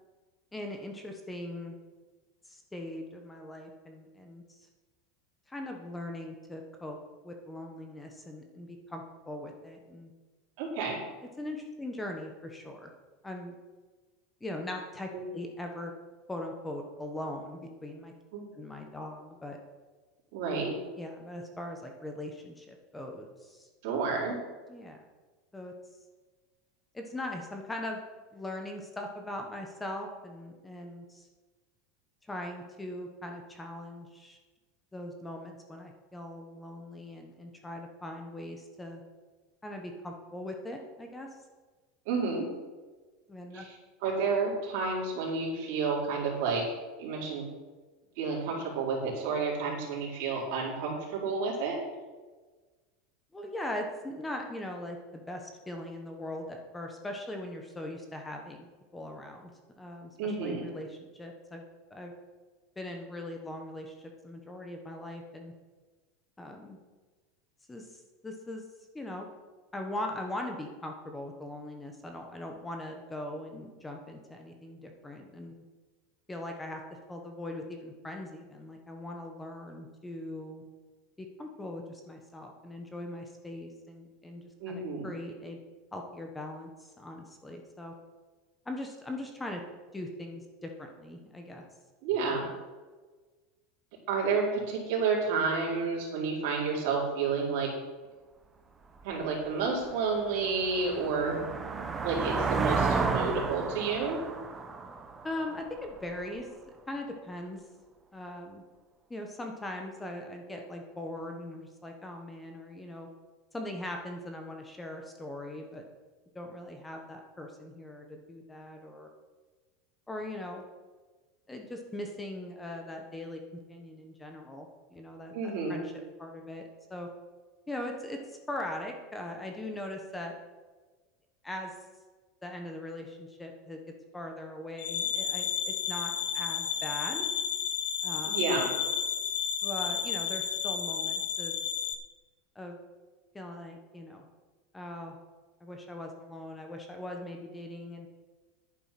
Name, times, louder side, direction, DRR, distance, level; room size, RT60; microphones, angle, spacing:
voice 1, 0.5-1.8 2.5-4.6 5.5-7.0 7.2-10.1 11.4-12.9 13.2-13.5 14.4-15.9 16.3-18.1 18.5-19.6 21.0-23.7 24.7-25.1 25.5-25.7 26.9-28.0 28.3-31.3 32.2-34.4 34.9-39.0 39.6-41.3 43.3-43.6 53.3-58.7 58.9-61.6 61.9-62.1 62.8-65.5 66.4-66.8 67.7-68.6 68.9-69.3 69.7-75.6 76.3-76.8 77.1-80.6 81.2-85.6 85.9-87.9 88.6-89.6 89.9-91.6 105.2-106.5 106.9-107.6 108.1-108.6 109.1-113.1 113.5-115.8 116.3-119.1 120.1-120.6 121.5-123.4 123.7-125.9 126.2-126.6 126.9-127.1 127.7-130.3 131.4-131.7 132.4-133.8 134.1-137.3 138.0-138.4 139.6-141.5 142.5-142.8 143.3-144.2 144.7-145.2 145.6-148.1, left 1 dB, 10° left, 3 dB, 1.2 m, -40 dB
voice 2, 10.6-11.0 15.1-15.2 18.3-18.5 20.3-20.7 23.8-24.4 42.0-42.5 43.5-43.7 44.0-46.6 47.0-47.4 48.2-51.8 60.2-60.6 84.6-85.1 92.0-92.4 94.1-97.7 99.0-101.4 102.0-104.2 125.3-125.8 138.3-138.6, right 4 dB, 55° right, -2 dB, 4.5 m, -30 dB
sound 1, 99.0-99.1 99.6-106.2, right 4 dB, 15° right, 0.9 m, -33 dB
sound 2, 134.8-141.9, left 8 dB, 70° left, 1.4 m, -32 dB
11.0 x 9.4 x 5.9 m, 1.3 s
supercardioid pair, 165°, 0 cm